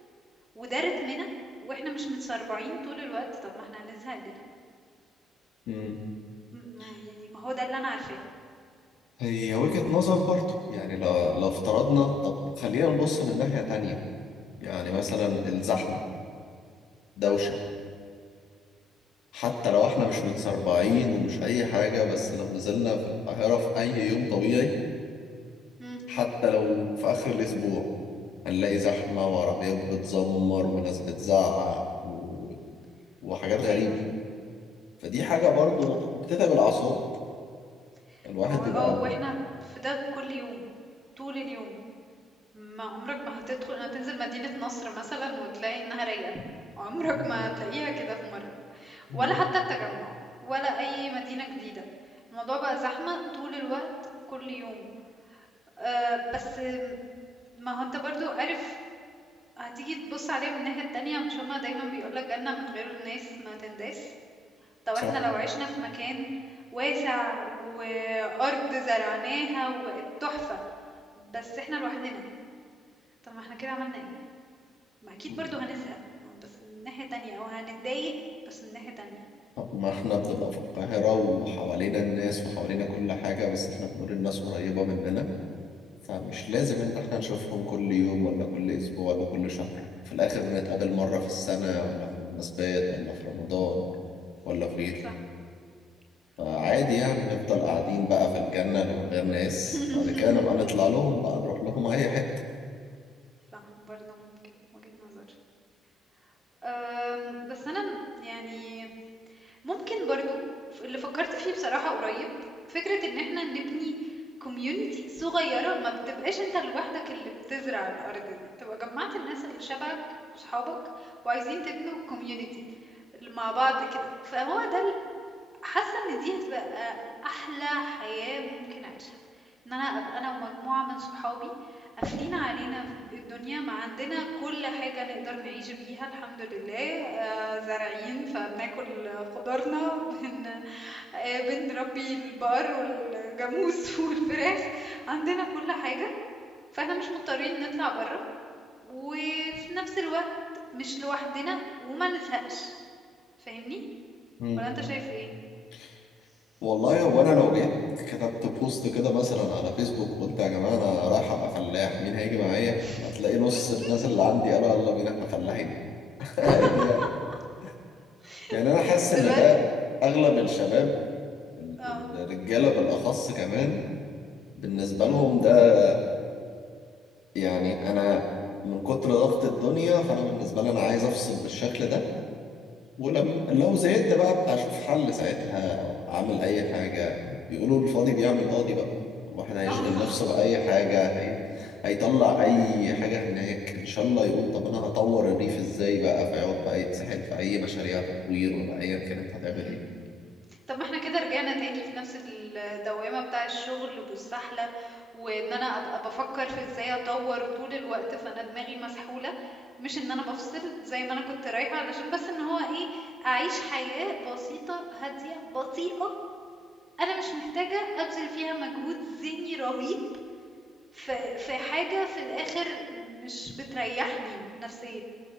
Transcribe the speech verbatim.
وده رتمنا واحنا مش متسربعين طول الوقت، طب ما احنا هنزهق ليه؟ مم. م- ما يعني ما هو ده اللي انا عارفاه. هي وجهة نظر برضه، يعني لو لو افترضنا، طب خلينا نبص من ناحية تانية. يعني مثلا الزحمة، دوشة، حتى لو احنا مش متسربعين ومش أي حاجة، بس لو نزلنا في القاهرة في أي يوم طبيعي، مم. حتى لو في آخر الأسبوع، هنلاقي زحمة وعربيات بتزمر وناس بتزعق و... وحاجات ايوه. غريبة. فدي حاجة برضه بتتعب الأعصاب، ما الواحد هو اه بيبقى. واحنا في ده كل يوم طول اليوم. ما عمرك ما هتدخل هتنزل مدينة نصر مثلا وتلاقي انها رايقة، عمرك ما هتلاقيها كده في مرة. ولا حتى التجمع ولا اي مدينة جديدة، الموضوع بقى زحمة طول الوقت كل يوم. أه بس ما هو انت برضو عارف، هتيجي تبص عليها من الناحية التانية، مش هما دايما بيقولك جنة من غير الناس ما تنداس؟ طب احنا صح. لو عشنا في مكان واسع وأرض زرعناها وبقت تحفة بس احنا لوحدنا، طب ما احنا كده عملنا ايه؟ ما اكيد برضو هنزهق، بس من ناحية تانية، او هنتضايق بس من ناحية تانية. طب ما احنا بنبقى في القاهرة وحوالينا الناس وحوالينا كل حاجة، بس احنا بنقول الناس قريبة مننا، فمش لازم ان احنا نشوفهم كل يوم ولا كل اسبوع ولا كل شهر. في الاخر بنتقابل مرة في السنة، ولا في المناسبات، ولا في رمضان، ولا في غيره. صح. فعادي يعني نفضل قاعدين بقى في الجنة اللي من غير ناس، بعد كده نبقى نطلع لهم بقى، نروح لهم اي حتة. صح برضو ممكن وجهة نظر. أم، بس انا يعني ممكن برضو اللي فكرت فيه بصراحة قريب، فكرة ان احنا نبني كوميونيتي صغيرة، ما بتبقاش انت لوحدك اللي بتزرع الارض دي، تبقى جمعت الناس اللي شبهك وصحابك وعايزين تبنوا كوميونيتي مع بعض كده، فهو ده ال- حاسة ان دي هتبقى احلى حياة ممكن اعيشها. ان انا ابقى انا ومجموعة من صحابي قافلين علينا في الدنيا، ما عندنا كل حاجة نقدر نعيش بيها الحمد لله، آه، زارعين فبناكل خضارنا، بن آه، بنربي البقر والجاموس والفراخ، عندنا كل حاجة، فاحنا مش مضطرين نطلع برا، وفي نفس الوقت مش لوحدنا وما نزهقش. فاهمني؟ ولا انت مم. شايف ايه؟ والله هو انا لو جيت كتبت بوست كده مثلا على فيسبوك وقلت يا جماعه انا رايح ابقى فلاح، مين هيجي معايا؟ هتلاقي نص الناس اللي عندي قالوا يلا بينا احنا فلاحين. عادي يعني. يعني انا حاسس ان دلوقتي ده اغلب الشباب، اه. الرجاله بالاخص كمان، بالنسبه لهم ده. يعني انا من كتر ضغط الدنيا، فانا بالنسبه لي انا عايز افصل بالشكل ده. ولما لو زهقت بقى ابقى اشوف حل ساعتها، اعمل اي حاجه. بيقولوا الفاضي بيعمل قاضي بقى. الواحد هيشغل نفسه باي حاجه، هي... هيطلع اي حاجه هناك ان شاء الله. يقول طب انا هطور الريف ازاي بقى، فيقعد بقى يتسحل في اي مشاريع تطوير ولا ايا كانت هتعمل ايه. طب ما احنا كده رجعنا تاني في نفس الدوامة بتاع الشغل والسحلة، وان انا ابقى بفكر في ازاي اطور طول الوقت، فانا دماغي مسحولة، مش ان انا بفصل زي ما انا كنت رايحة، علشان بس ان هو ايه، اعيش حياة بسيطة هادية بطيئة، انا مش محتاجة ابذل فيها مجهود ذهني رهيب في في حاجة في الاخر مش بتريحني نفسيا.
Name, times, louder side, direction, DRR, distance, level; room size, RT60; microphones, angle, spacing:
voice 1, 0.6-1.3 1.6-4.3 6.5-8.2 14.8-15.1 17.2-17.3 25.8-26.0 33.6-34.0 38.1-39.3 39.6-40.7 41.2-41.8 42.5-46.4 46.8-51.8 52.3-53.9 54.3-54.9 55.3-55.5 55.8-57.0 57.6-58.7 59.6-64.1 64.9-70.6 71.2-72.2 73.2-74.1 75.0-76.0 76.2-78.1 78.5-79.2 86.3-86.6 95.0-95.2 99.7-100.4 103.5-104.4 104.7-105.2 106.6-108.9 109.4-110.5 110.7-112.4 112.7-119.9 120.3-122.5 122.8-125.0 125.6-127.0 127.2-129.2 129.7-146.1 146.7-148.2 148.8-150.3 150.7-152.8 153.5-153.8 154.6-155.3 162.8-163.1 163.5-163.9 166.5-167.1 168.2-169.4 171.8-172.1 175.0-175.2 189.6-190.2 199.4-199.8 200.7-216.1 217.0-220.1 220.9-225.0, right 1 dB, 15° right, 0 dB, 3.6 m, -33 dB
voice 2, 9.2-10.4 10.7-14.0 14.6-16.0 17.2-17.6 19.3-23.0 23.3-24.7 26.1-27.9 28.4-32.6 33.2-33.9 35.0-36.0 36.3-37.0 38.2-39.1 49.1-49.4 65.0-65.1 75.3-75.4 79.6-85.2 86.1-89.7 90.1-93.8 94.5-95.0 96.4-102.2 154.4-154.7 155.7-155.9 156.6-157.7 158.0-165.7 166.2-167.0 167.6-167.7 168.5-169.6 170.0-171.0 171.6-173.8 174.6-176.0 177.3-178.2 178.6-182.0 183.0-188.8 189.3-199.8, left 6 dB, 90° left, 1 dB, 3.6 m, -26 dB
26.5 x 19.0 x 6.8 m, 2.2 s
cardioid pair, 165°, 0 cm